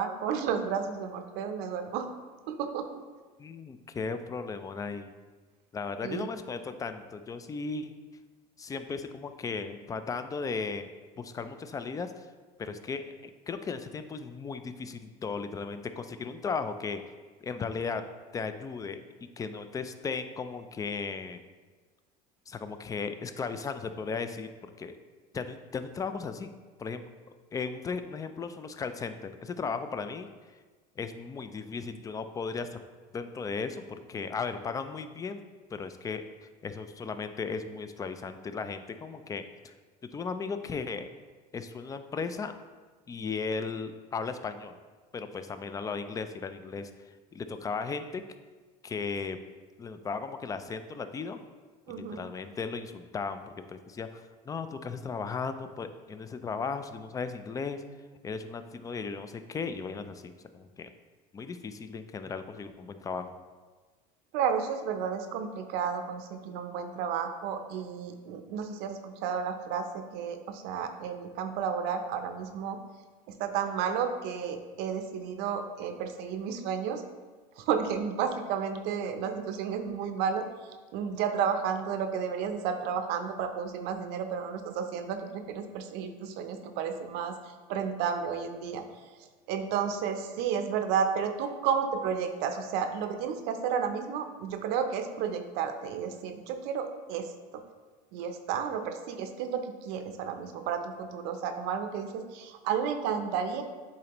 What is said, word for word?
con los brazos de Morfeo me duermo. Mm, qué problemón ahí. La verdad, yo no me Sí. desconecto tanto. Yo sí siempre estoy como que tratando de buscar muchas salidas, pero es que creo que en este tiempo es muy difícil todo, literalmente, conseguir un trabajo que en realidad te ayude y que no te estén como que, o sea, como que esclavizando, se podría decir, porque ya, no- ya no hay trabajos así. Por ejemplo, eh, un, tre- un ejemplo son los call centers. Ese trabajo para mí es muy difícil, yo no podría estar dentro de eso porque, a ver, pagan muy bien, pero es que eso solamente es muy esclavizante. La gente como que, yo tuve un amigo que estuvo en una empresa y él habla español, pero pues también habla inglés y era en inglés, y le tocaba gente que, que le notaba como que el acento latino y Ujú. literalmente lo insultaban porque pues decía, no, tú qué haces trabajando pues, en ese trabajo, si no sabes inglés, eres un latino de yo no sé qué, y vainas así, o sea, como que muy difícil en general conseguir un buen trabajo. Claro, eso es verdad, es complicado conseguir un buen trabajo y no sé si has escuchado la frase que, o sea, el campo laboral ahora mismo está tan malo que he decidido eh, perseguir mis sueños porque básicamente la situación es muy mala, ya trabajando de lo que deberías estar trabajando para producir más dinero, pero no lo estás haciendo, que prefieres perseguir tus sueños que parece más rentable hoy en día. Entonces, sí, es verdad, pero tú cómo te proyectas, o sea, lo que tienes que hacer ahora mismo, yo creo que es proyectarte y decir, yo quiero esto. Y está, lo persigues, ¿qué es lo que quieres ahora mismo para tu futuro? O sea, como algo que dices, a mí me encantaría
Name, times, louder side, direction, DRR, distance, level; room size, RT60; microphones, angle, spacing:
voice 1, 0.0-2.1 2.5-3.0 6.0-6.3 51.9-52.2 64.3-72.8 73.3-77.0 77.6-97.6 98.1-103.6, right 7 dB, 70° right, 7 dB, 0.6 m, -32 dB
voice 2, 3.4-5.1 5.7-8.0 8.6-10.9 11.2-12.3 12.6-17.0 17.4-18.0 18.3-21.4 22.5-24.5 24.8-24.9 25.3-26.5 26.8-27.0 27.5-30.3 31.0-32.8 33.1-33.8 34.1-35.4 35.7-39.7 40.1-41.1 41.5-42.5 43.1-44.8 45.1-46.9 47.3-48.2 48.8-49.4 49.8-51.4 51.9-57.8 58.2-60.9 61.3-63.3, left 5 dB, 20° left, 10 dB, 0.4 m, -36 dB
8.5 x 3.9 x 3.0 m, 1.4 s
supercardioid pair, 115°, 18 cm